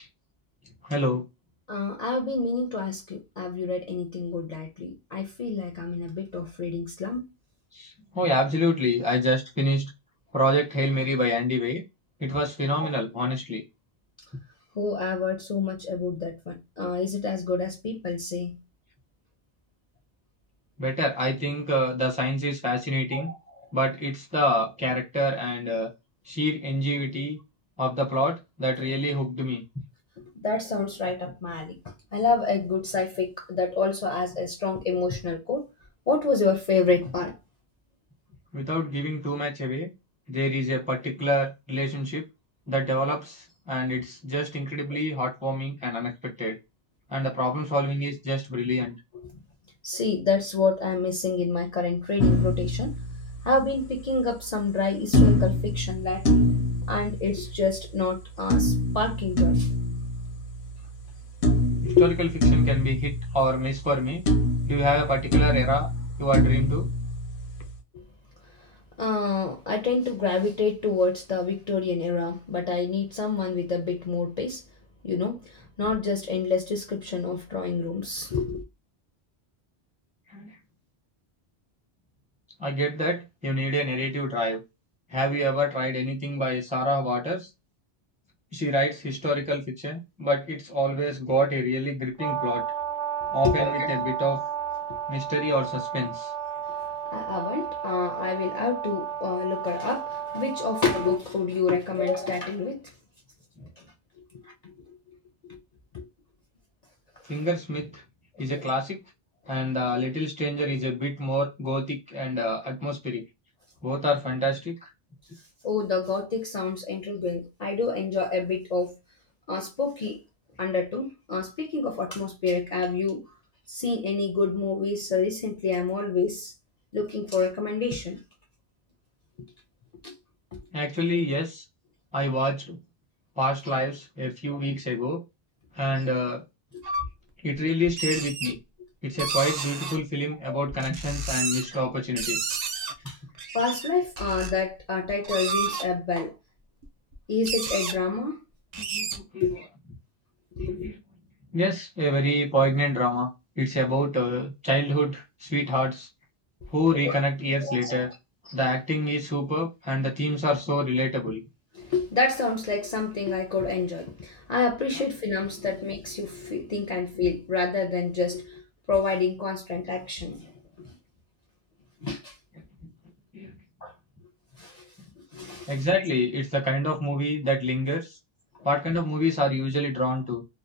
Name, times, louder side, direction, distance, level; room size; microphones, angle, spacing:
voice 1, 0.8-1.2 7.7-9.9 10.3-11.8 12.2-13.6 20.8-23.3 23.7-25.9 26.3-27.4 27.8-29.6 38.5-39.9 40.3-42.2 42.7-46.6 47.1-49.0 61.8-64.2 64.7-65.9 66.2-66.9 80.3-80.5 82.6-84.6 85.1-87.5 88.5-92.6 93.3-94.4 95.1-96.3 107.3-108.0 108.4-109.0 109.5-113.2 113.8-114.9 130.7-131.6 132.1-132.8 133.4-135.2 135.7-136.4 137.4-138.5 139.0-142.5 148.8-149.5 150.6-151.0 151.5-153.3 153.6-156.1 156.7-158.1 158.4-161.4 173.3-173.5 175.7-178.2 178.6-180.4, equal, 10° right, 0.5 m, -27 dB
voice 2, 1.7-7.2 12.8-12.9 14.8-18.6 23.1-23.3 30.4-31.8 32.1-35.7 36.1-37.4 49.8-53.0 53.4-56.5 56.9-59.7 61.8-62.1 69.0-74.6 75.0-78.6 93.4-93.9 97.1-102.9 104.4-104.5 105.4-105.6 107.3-107.4 115.6-118.9 119.5-120.2 120.6-123.3 123.7-126.5 126.9-128.2 130.0-130.1 140.5-140.6 143.1-143.2 143.5-146.3 147.3-148.4 149.4-149.7 150.6-150.9 157.0-157.1 157.6-158.0 161.8-168.6 168.9-170.5 172.0-172.3 173.8-173.9 174.6-174.8 175.3-175.8, left 4 dB, 50° left, 0.5 m, -27 dB
sound 1, 52.2-53.7 55.1-57.7 58.5-61.1 61.4-64.0 64.3-67.7, left 1 dB, 80° left, 0.8 m, -24 dB
Brass instrument, 92.2-101.2, right 9 dB, 85° right, 0.8 m, -32 dB
sound 2, 136.8-137.1 137.8-138.5 139.2-140.0 140.7-141.8 142.2-142.9 143.4-144.5 145.1-145.8 146.8-146.9 147.1-147.2 147.5-147.9 148.7-149.2, right 4 dB, 55° right, 0.5 m, -30 dB
2.7 x 2.0 x 2.4 m
omnidirectional pair, 1.1 m